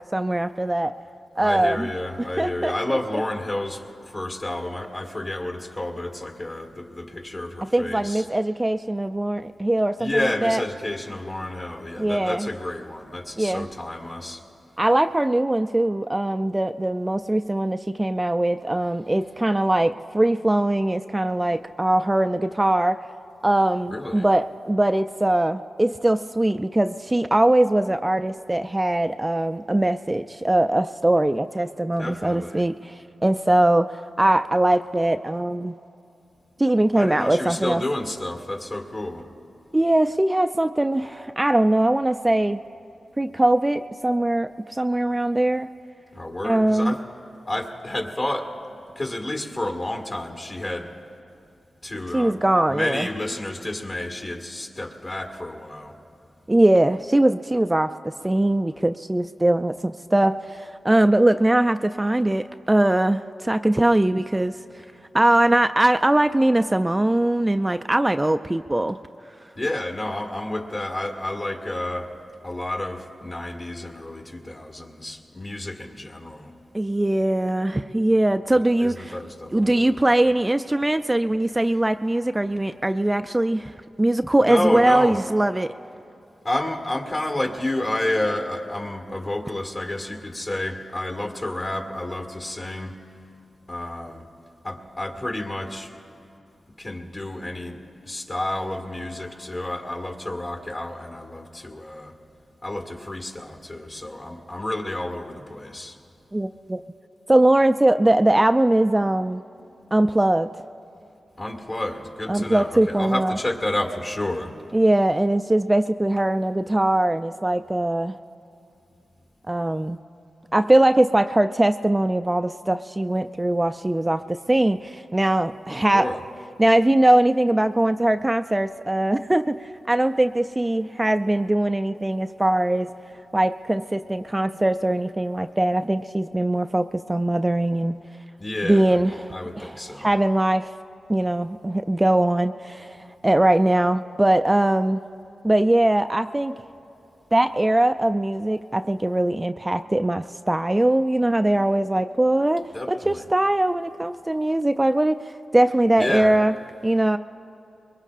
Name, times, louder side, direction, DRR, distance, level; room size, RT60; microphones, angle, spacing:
voice 1, 0.1-0.9 1.4-1.9 2.2-3.0 7.6-10.6 12.0-12.5 13.4-13.7 14.8-23.0 23.4-35.7 36.6-37.8 39.7-42.6 43.2-45.7 46.4-46.9 52.1-53.1 56.5-64.5 65.1-69.0 76.7-79.2 79.5-85.7 106.3-106.8 107.3-109.4 109.9-110.5 112.3-113.4 114.7-118.2 119.5-120.0 120.5-126.1 126.6-129.6 129.9-132.9 133.3-137.9 138.6-140.7 141.1-143.0 143.2-145.0 145.4-146.5 147.3-156.5 156.8-157.2, right 1 dB, 20° right, 9 dB, 0.3 m, -21 dB
voice 2, 1.4-8.3 10.0-14.4 23.9-24.3 32.0-32.6 36.9-39.3 46.1-47.0 47.5-48.5 48.9-50.9 51.8-52.4 52.7-56.0 69.6-72.1 72.4-76.5 78.5-80.1 84.4-85.2 86.4-93.0 93.7-94.3 94.6-95.9 96.8-102.1 102.6-106.0 111.4-114.5 125.9-126.2 138.4-139.0 139.3-140.1 152.7-153.2 156.0-156.4, left 1 dB, 40° left, 3 dB, 1.8 m, -30 dB
23.5 x 22.0 x 2.5 m, 2.6 s
cardioid pair, 70°, 0 cm